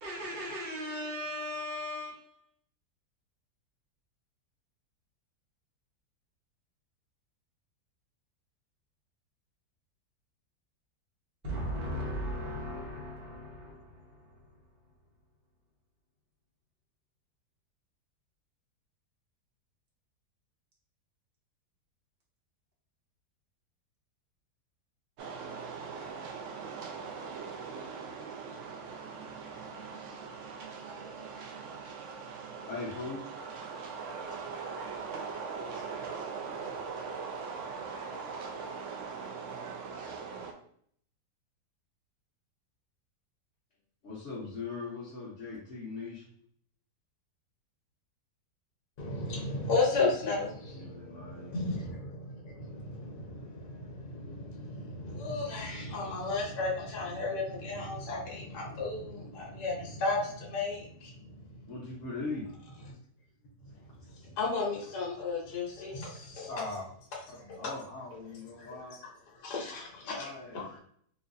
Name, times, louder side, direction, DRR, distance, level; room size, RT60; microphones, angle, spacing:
voice 1, 0.0-2.2 11.4-14.2, equal, 35° right, -6 dB, 1.0 m, -37 dB
sound 1, 25.2-40.5, right 5 dB, 90° right, 0.6 m, -41 dB
voice 2, 32.7-33.2 36.4-36.8 37.6-37.9 38.3-38.8 39.2-39.3 44.0-46.2 50.8-51.6 61.7-62.5 63.7-63.8 66.5-66.8 67.6-69.0 70.1-70.8, left 3 dB, 50° left, -8 dB, 1.0 m, -40 dB
voice 3, 49.0-61.6 64.1-66.5 67.4-67.6 68.6-68.7 69.4-70.8, left 3 dB, 70° left, -3 dB, 1.3 m, -34 dB
3.8 x 2.6 x 2.5 m, 0.62 s
omnidirectional pair, 1.8 m